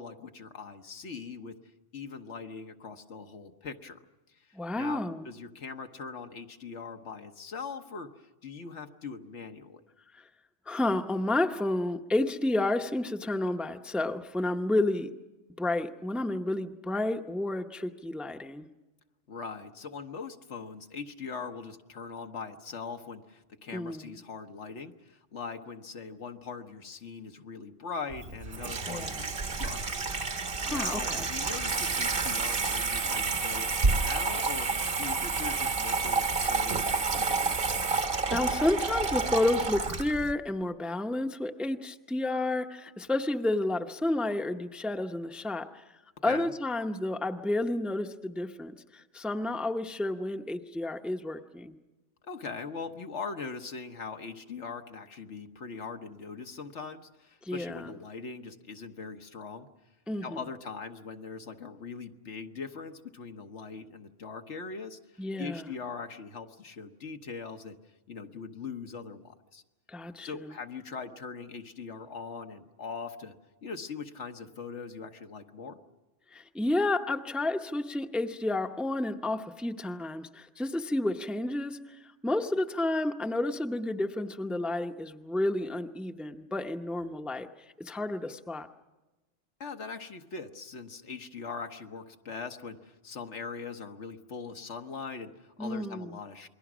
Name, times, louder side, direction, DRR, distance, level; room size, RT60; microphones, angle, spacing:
voice 1, 0.0-1.6 1.9-4.0 4.4-9.8 19.3-30.0 30.4-37.6 46.2-46.5 52.2-59.7 60.2-67.8 68.1-69.6 70.2-73.3 73.6-75.8 89.6-96.5, left 5 dB, 75° left, 6 dB, 1.5 m, -41 dB
voice 2, 4.5-5.2 10.1-10.2 10.7-15.1 15.6-18.7 23.7-24.1 28.9-29.3 30.6-31.3 38.1-45.8 46.2-51.8 57.4-57.9 60.1-60.4 65.2-65.7 69.9-70.5 76.3-87.5 87.8-88.7 95.6-96.2, left 2 dB, ahead, 5 dB, 0.7 m, -31 dB
Water tap faucet / Sink (filling or washing), 28.1-40.3, right 4 dB, 50° right, 1.3 m, -29 dB
28.5 x 21.5 x 6.2 m, 1.1 s
omnidirectional pair, 1.2 m